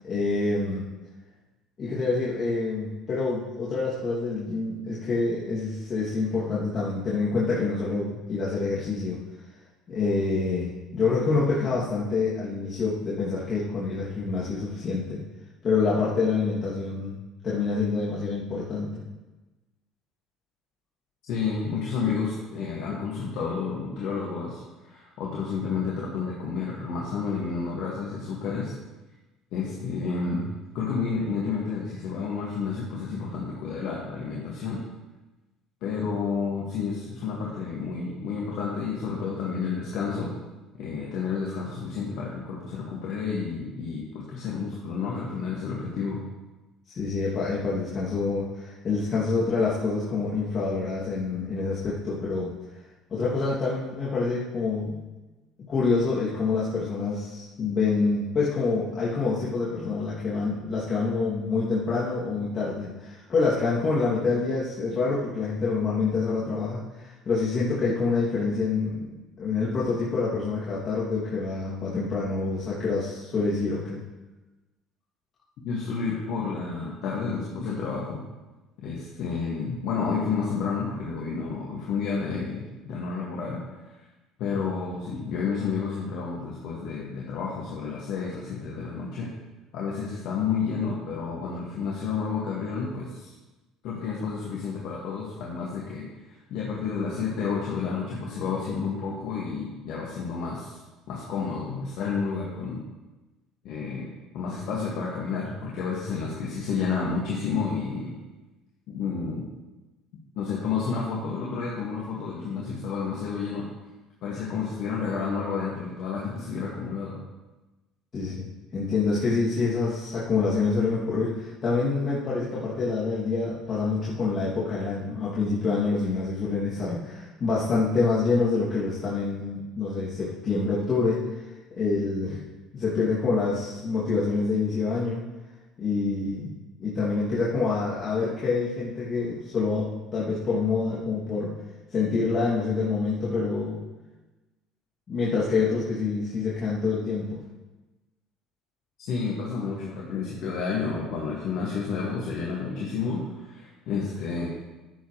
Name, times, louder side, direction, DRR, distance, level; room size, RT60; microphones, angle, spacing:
voice 1, 0.0-0.8 1.8-9.2 9.9-15.2 15.6-17.2 17.4-19.0 46.9-52.5 53.1-55.0 55.7-69.1 69.4-74.0 118.1-118.4 118.7-131.4 131.8-132.4 132.7-135.3 135.8-136.5 136.8-141.5 141.9-143.8 145.1-147.4, left 4 dB, 35° left, -8 dB, 2.8 m, -26 dB
voice 2, 21.3-28.7 29.5-30.4 30.7-34.8 35.8-40.3 40.8-46.2 75.6-78.2 78.8-83.6 84.4-89.3 89.7-93.3 93.8-100.8 101.1-102.8 103.6-108.1 108.9-109.5 110.4-113.7 114.2-117.2 149.1-154.5, left 5 dB, 55° left, -5 dB, 2.1 m, -30 dB
15.0 x 8.0 x 3.3 m, 1.1 s
figure-of-eight pair, 60°, 0 cm